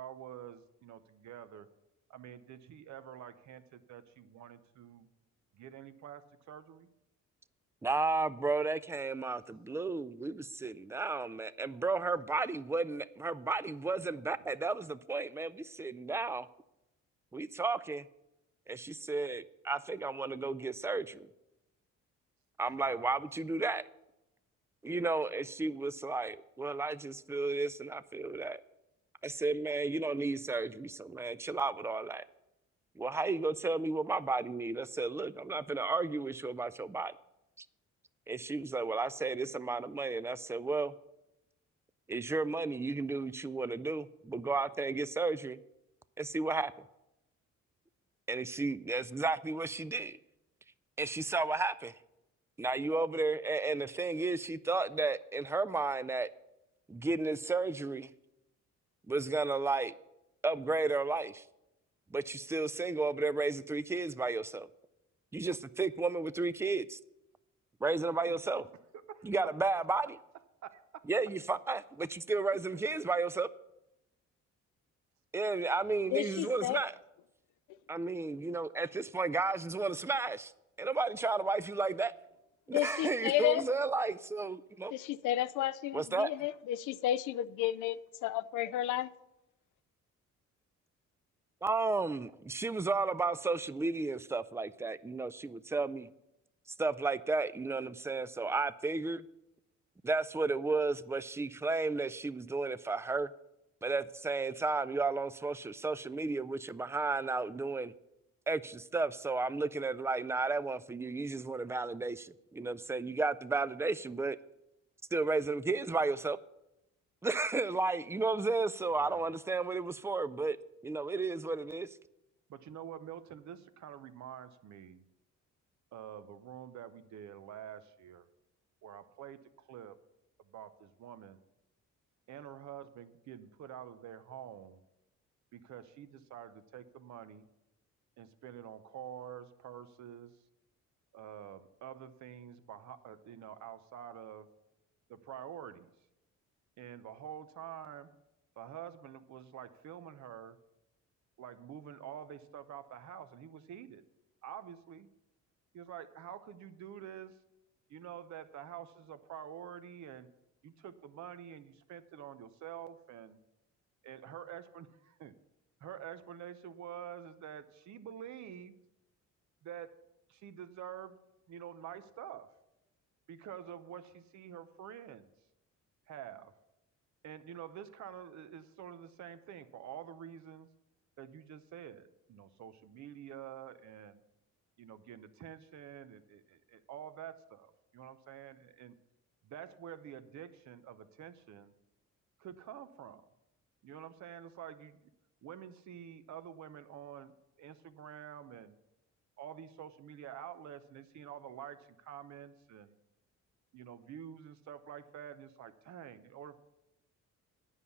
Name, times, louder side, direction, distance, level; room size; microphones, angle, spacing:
voice 1, 0.0-1.7 2.1-5.1 5.5-6.9 22.7-23.2 68.9-69.6 70.6-71.1 72.7-72.8 75.9-76.1 119.0-119.3 122.5-125.0 125.9-128.3 128.8-130.0 130.4-131.4 132.3-134.8 135.5-137.5 138.2-140.3 141.1-144.5 145.1-145.9 146.8-148.1 148.6-150.6 151.4-154.1 154.4-155.1 155.7-157.4 157.9-160.3 160.6-163.4 164.0-165.3 165.8-168.7 169.6-170.0 170.3-171.2 171.5-172.5 173.3-175.3 176.1-176.5 177.2-180.7 181.2-184.2 184.8-188.9 189.4-191.7 192.4-193.2 193.8-195.0 195.4-198.8 199.4-203.0 203.7-206.6, right 10 dB, 70° right, 0.8 m, -48 dB
voice 2, 7.8-16.5 17.3-18.0 18.7-21.3 22.6-23.8 24.8-28.6 29.2-32.2 33.0-37.1 37.6-37.7 38.3-40.9 42.1-45.6 46.2-46.7 48.3-50.2 51.0-52.0 52.6-56.3 56.9-58.1 59.1-59.9 60.4-61.4 62.1-64.7 65.3-67.0 67.8-68.6 69.2-70.2 71.1-73.5 75.3-76.9 77.9-80.5 80.8-82.1 82.7-84.9 85.9-86.3 91.6-96.1 96.8-99.2 100.0-103.3 103.8-107.9 108.5-114.4 115.1-116.4 117.2-120.6 120.8-121.9, right 3 dB, 10° right, 0.4 m, -33 dB
voice 3, 76.1-76.8 82.7-83.7 84.9-89.1, left 12 dB, 85° left, 0.5 m, -32 dB
9.9 x 5.5 x 8.3 m
cardioid pair, 90°, 30 cm